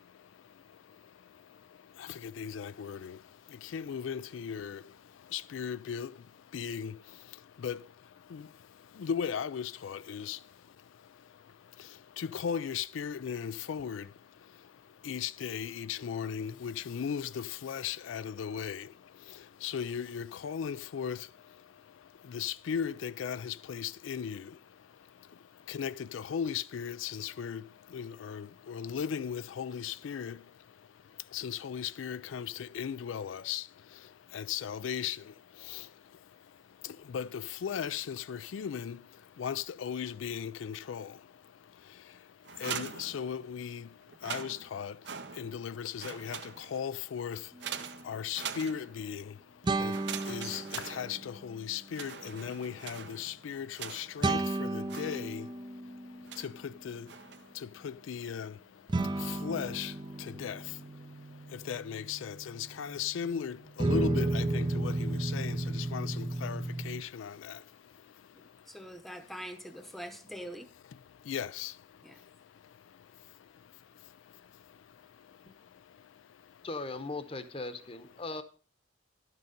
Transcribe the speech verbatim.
I forget the exact wording. You can't move into your spirit be being, but the way I was taught is to call your spirit man forward each day, each morning, which moves the flesh out of the way. So you're, you're calling forth the spirit that God has placed in you, connected to Holy Spirit, since we're, we are, we're living with Holy Spirit, since Holy Spirit comes to indwell us at salvation. But the flesh, since we're human, wants to always be in control. And so what we, I was taught in deliverance is that we have to call forth our spirit being that is attached to Holy Spirit, and then we have the spiritual strength for the day to put the to put the uh, flesh to death, if that makes sense. And it's kind of similar a little bit, I think, to what he was saying, so I just wanted some clarification on that. So is that dying to the flesh daily? Yes. Yeah. Sorry, I'm multitasking. Uh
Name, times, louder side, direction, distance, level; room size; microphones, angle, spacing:
voice 1, 0.0-69.3 69.8-69.9 70.8-76.7, left 7 dB, 90° left, 0.4 m, -39 dB
sound 1, 42.4-43.7 44.1-45.7 46.0-46.9 47.6-49.2 49.9-51.5 51.9-54.3 54.9-55.6 56.3-56.6 57.1-57.6, right 7 dB, 65° right, 0.7 m, -43 dB
sound 2, 47.7-47.8 49.6-51.3 54.2-56.6 58.9-63.2 63.8-67.0, right 2 dB, 25° right, 0.4 m, -33 dB
voice 2, 68.7-70.7 72.0-72.2, equal, ahead, 0.8 m, -43 dB
voice 3, 76.6-78.4, left 2 dB, 30° left, 0.9 m, -38 dB
11.5 x 6.7 x 5.1 m
head